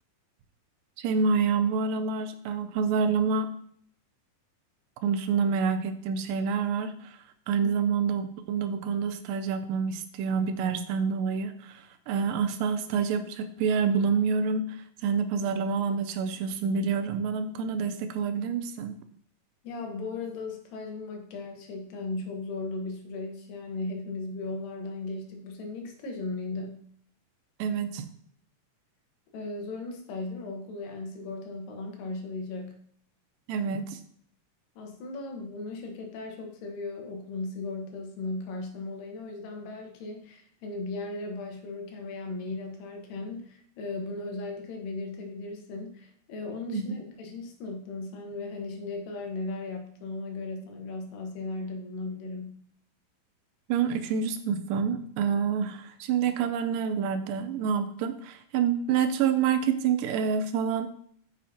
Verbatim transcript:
Şeyma ya bu aralar e, pazarlama konusunda merak ettiğim şeyler var. Aynı zamanda okulum da bu konuda staj yapmamı istiyor bir dersten dolayı. E, asla staj yapacak bir yer bulamıyorum. Sen de pazarlama alanında çalışıyorsun biliyorum. Bana bu konuda destek olabilir misin? Ya bu arada staj bulmak gerçekten çok zorlu bir süreç. Yani hepimiz bu yollardan geçtik. Bu senin ilk stajın mıydı? Evet. Ee, zorunlu staj değil mi? Okul yani sigortanı falan karşılayacak. Evet. Aslında bunu şirketler çok seviyor okulun sigortasını karşılama olayını. O yüzden belki hani bir yerlere başvururken veya mail atarken e, bunu özellikle belirtebilirsin. E, onun Hı dışında hı. kaçıncı sınıftın sen ve hani şimdiye kadar neler yaptın ona göre sana biraz tavsiyelerde bulunabilirim. Şu an üçüncü sınıfım. Ee, şimdiye kadar nerelerde ne yaptım? Ya, network marketing e, falan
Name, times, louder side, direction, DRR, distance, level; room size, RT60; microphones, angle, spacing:
voice 1, 1.0-3.5 5.0-7.2 7.5-14.8 15.0-18.9 27.6-28.0 33.5-34.0 46.7-47.0 53.7-61.1, right 6 dB, 90° right, 9 dB, 2.4 m, -27 dB
voice 2, 19.6-26.9 29.3-32.8 34.8-52.6, left 3 dB, 85° left, 3 dB, 2.8 m, -37 dB
8.5 x 6.4 x 2.8 m, 0.62 s
omnidirectional pair, 3.8 m